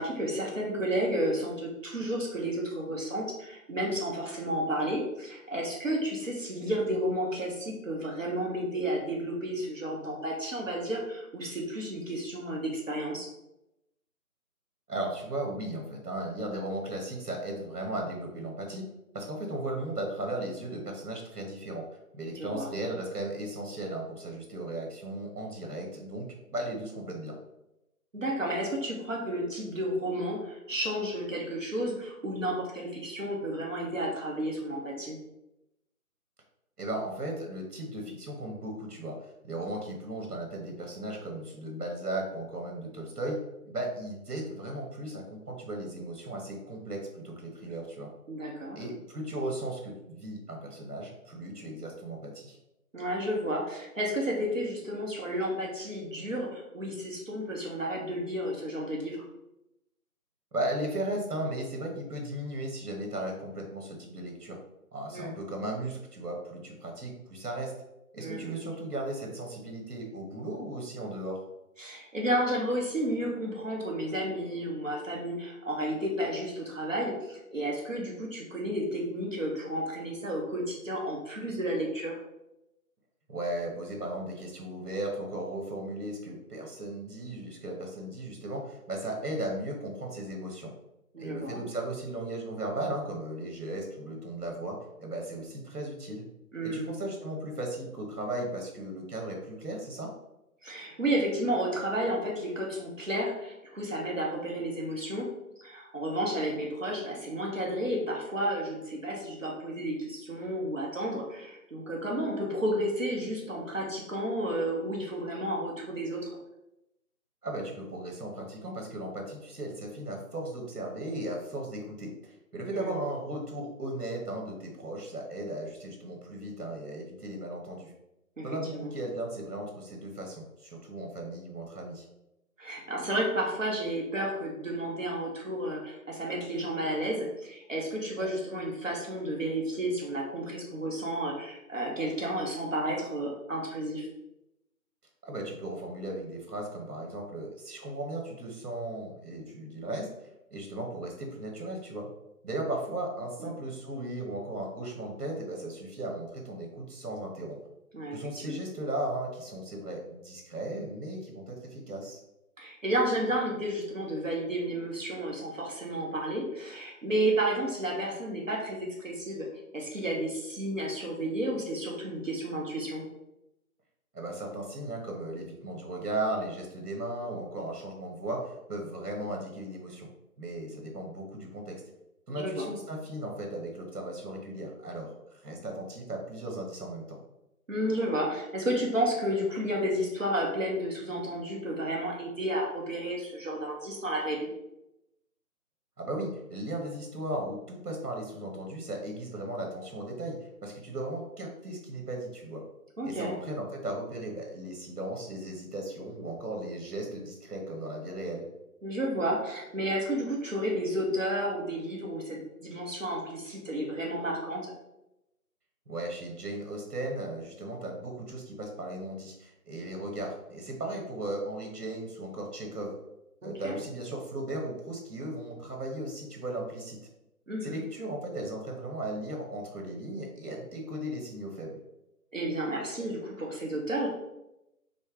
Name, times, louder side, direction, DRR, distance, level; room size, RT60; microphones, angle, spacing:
voice 1, 0.0-13.3 22.4-22.7 28.1-35.2 48.3-48.8 52.9-59.2 65.1-65.4 68.2-68.6 71.8-82.2 91.1-91.6 96.5-96.9 100.6-105.3 105.6-116.3 122.7-123.0 128.4-128.5 128.7-128.9 132.6-144.1 153.4-153.5 157.9-158.2 158.4-158.6 162.6-169.5 169.7-173.0 182.3-182.7 187.7-194.5 203.0-203.3 208.8-214.7 223.4-223.8 227.5-227.8 232.3-234.1, right 1 dB, 55° right, -2 dB, 1.0 m, -32 dB
voice 2, 14.9-18.9 19.1-21.9 22.1-26.3 26.5-27.4 36.8-39.2 39.4-43.4 43.6-48.1 48.7-52.6 60.5-64.6 64.9-67.7 68.1-71.4 83.3-90.7 91.2-96.2 96.6-100.1 117.4-127.9 128.4-132.0 145.2-150.1 150.5-152.1 152.4-157.6 158.1-162.2 174.1-180.1 180.4-181.7 182.3-187.2 196.0-200.4 200.6-202.6 203.0-208.5 215.9-222.9 223.4-227.0 227.6-231.8, right 1 dB, 90° right, 1 dB, 1.2 m, -36 dB
5.2 x 2.2 x 3.5 m, 0.89 s
figure-of-eight pair, 175°, 45 cm